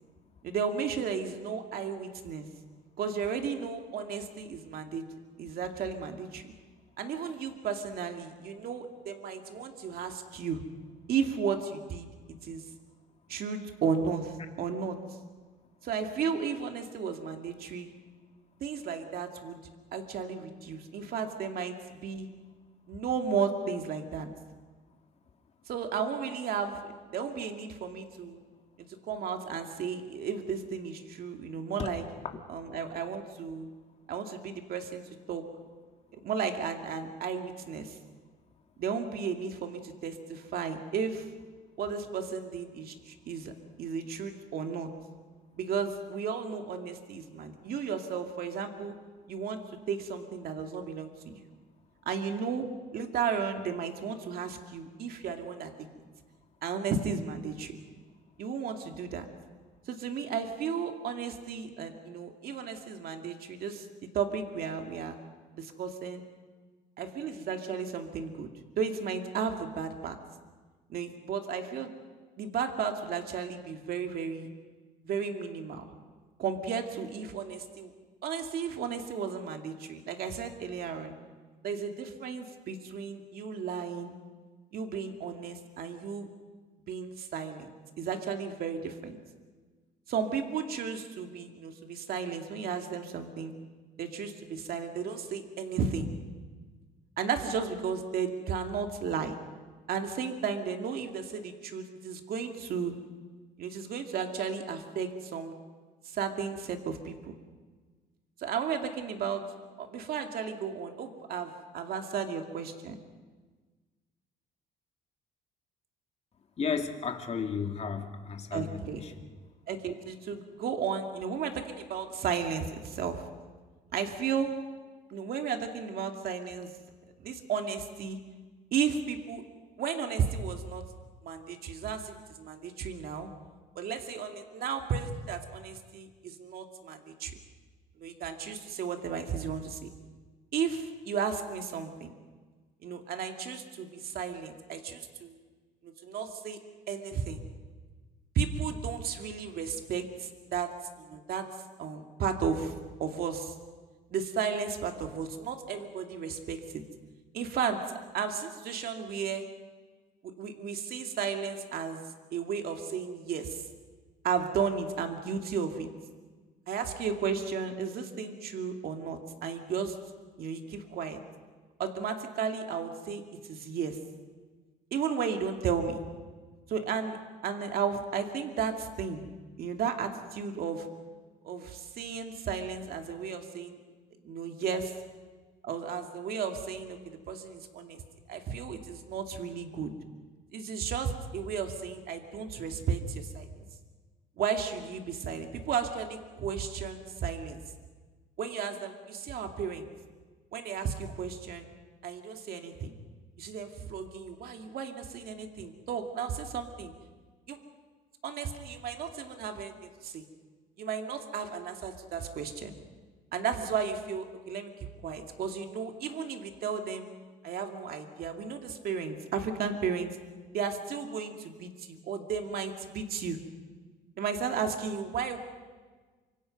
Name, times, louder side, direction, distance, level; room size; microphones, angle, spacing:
voice 1, 0.4-2.5 3.0-5.0 5.4-6.4 7.0-10.6 11.1-12.1 12.4-12.6 13.3-15.0 15.8-17.9 18.6-19.6 19.9-22.3 22.9-24.3 25.7-28.4 28.8-32.1 32.5-33.7 34.1-35.0 35.3-35.4 36.2-38.0 38.8-41.3 41.8-43.5 43.8-44.9 45.6-48.9 49.3-49.6 49.9-51.4 52.1-55.7 56.6-57.8 58.4-59.3 59.9-63.9 64.1-65.2 65.6-66.2 67.0-68.5 68.8-70.2 70.9-71.9 72.4-74.5 75.1-75.8 76.4-77.9 78.2-81.1 81.6-84.2 84.7-86.3 86.9-87.7 88.0-89.2 90.1-93.5 94.0-96.1 97.2-99.3 99.9-102.9 103.6-105.5 106.0-107.3 108.4-109.5 109.8-113.0 118.5-119.0 119.7-123.3 123.9-124.5 125.1-126.7 127.2-128.2 128.7-129.4 129.8-130.8 131.2-133.3 133.8-137.3 138.0-139.9 140.5-142.1 142.8-145.4 146.0-146.6 146.9-147.4 148.3-151.5 151.8-153.5 154.1-156.8 157.3-159.5 160.2-162.0 162.3-163.6 164.2-165.9 166.7-170.0 170.4-171.2 171.8-173.2 173.5-174.0 174.9-176.0 176.7-177.2 177.4-180.9 181.4-183.8 184.2-184.9 185.6-188.0 188.3-189.9 190.5-193.7 194.4-197.6 198.4-199.9 200.5-201.7 202.0-202.9 203.4-206.9 207.5-207.6 208.2-210.2 210.8-212.7 213.3-214.7 215.0-217.1 217.4-220.1 220.5-223.4 224.2-225.4, right 6 dB, 60° right, 2.4 m, -34 dB
voice 2, 116.6-118.8, left 6 dB, 40° left, 2.5 m, -33 dB
28.5 x 25.5 x 5.4 m
cardioid pair, 110°, 17 cm